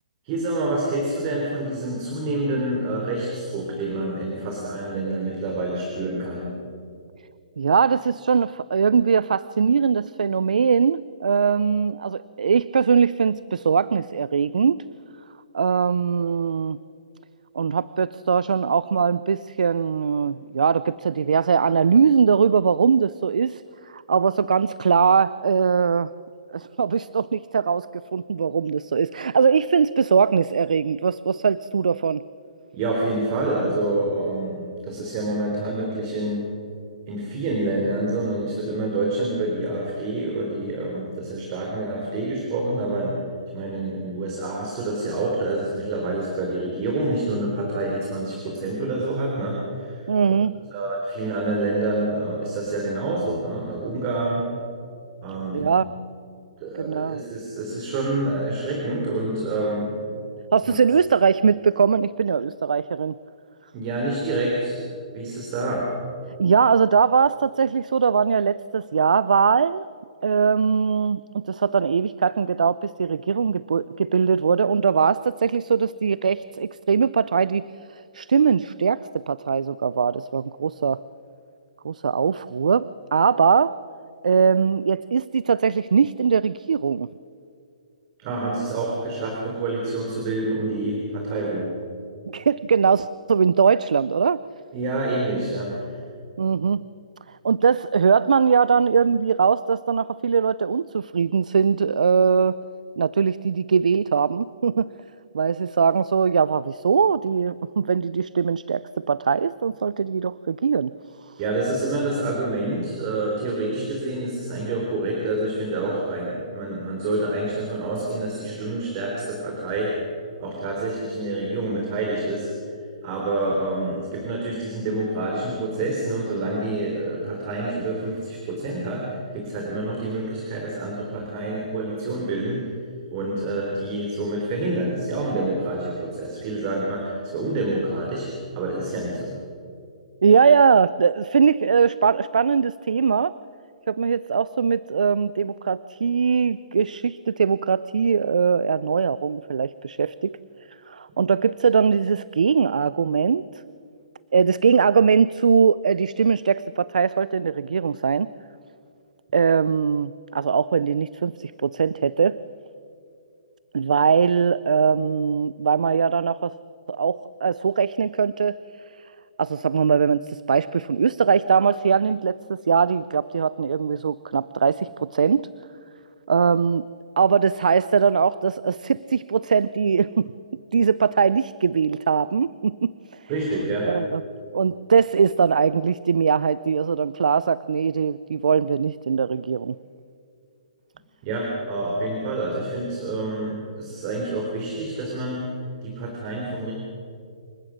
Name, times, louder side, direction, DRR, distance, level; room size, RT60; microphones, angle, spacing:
voice 1, 0.2-6.5 32.7-36.4 37.1-43.2 43.5-50.1 50.7-54.5 55.2-55.7 56.6-60.2 60.6-60.8 63.7-64.8 65.1-65.9 88.2-91.7 94.7-96.0 111.4-119.9 120.4-122.7 123.0-132.7 133.1-138.3 138.5-139.4 183.3-183.9 191.2-195.5 195.8-196.7, right 2 dB, 35° right, -1 dB, 3.9 m, -27 dB
voice 2, 7.6-14.8 15.5-16.8 17.5-26.1 26.5-32.2 50.1-50.6 55.5-55.9 56.8-57.2 60.5-63.2 66.4-69.9 70.2-77.6 77.9-81.0 81.8-83.8 84.2-87.1 92.3-94.4 96.4-96.8 97.4-102.6 103.0-104.9 105.3-110.9 140.2-143.3 143.9-150.4 150.9-153.5 154.3-158.3 159.3-162.4 163.7-166.5 166.9-168.6 169.4-175.4 176.3-176.9 177.2-180.3 180.7-182.9 183.8-184.2 184.5-189.7, right 6 dB, 80° right, 18 dB, 0.4 m, -21 dB
27.5 x 15.0 x 6.3 m, 2.4 s
hypercardioid pair, 145°, 4 cm